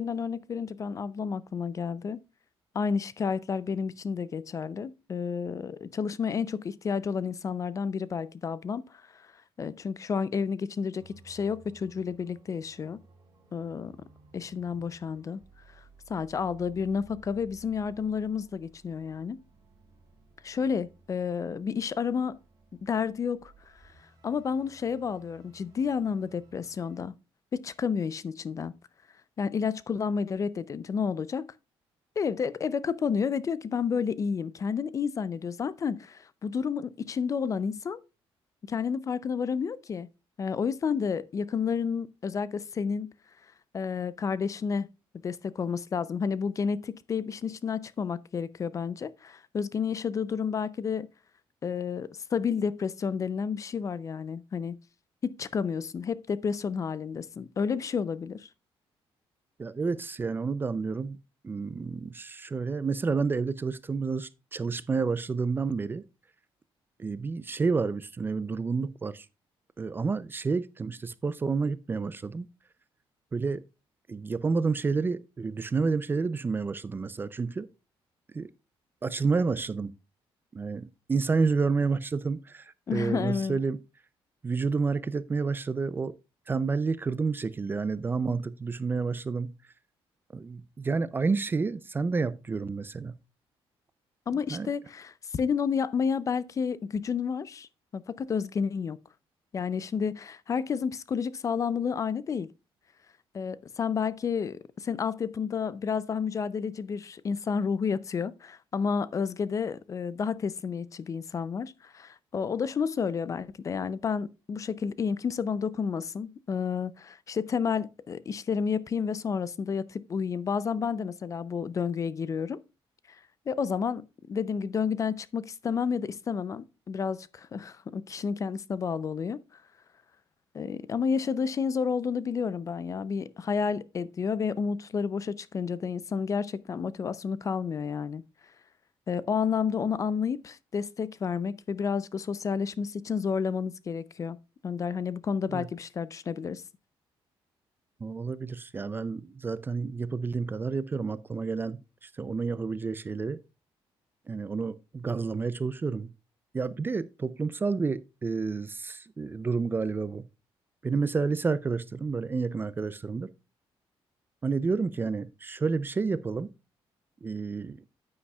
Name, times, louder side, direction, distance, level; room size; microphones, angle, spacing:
voice 1, 0.0-2.2 2.7-9.3 9.6-13.0 13.5-13.9 14.3-15.4 16.1-19.4 20.4-22.4 22.8-23.5 24.2-27.1 27.5-28.7 29.4-31.5 32.2-38.0 38.6-40.1 40.4-43.1 43.7-44.9 45.2-51.1 51.6-54.8 55.2-58.5 82.9-83.6 94.3-97.7 97.9-99.0 99.5-102.5 103.3-122.6 123.1-123.2 123.5-129.6 130.5-138.2 139.1-144.4 144.6-146.6, left 6 dB, 35° left, 0.5 m, -30 dB
sound 1, 11.0-27.0, right 3 dB, 40° right, 3.9 m, -58 dB
voice 2, 59.6-61.2 61.4-66.0 67.0-69.3 69.8-72.5 73.3-73.6 74.1-77.7 78.3-78.5 79.0-79.9 80.5-83.8 84.4-86.1 86.5-89.5 90.3-93.1 94.5-94.7 145.5-145.7 148.0-153.4 154.3-156.1 156.5-160.2 160.8-163.3 164.4-166.5 167.2-167.8, right 4 dB, 20° right, 0.4 m, -30 dB
9.6 x 8.6 x 2.3 m
cardioid pair, 150°, 10 cm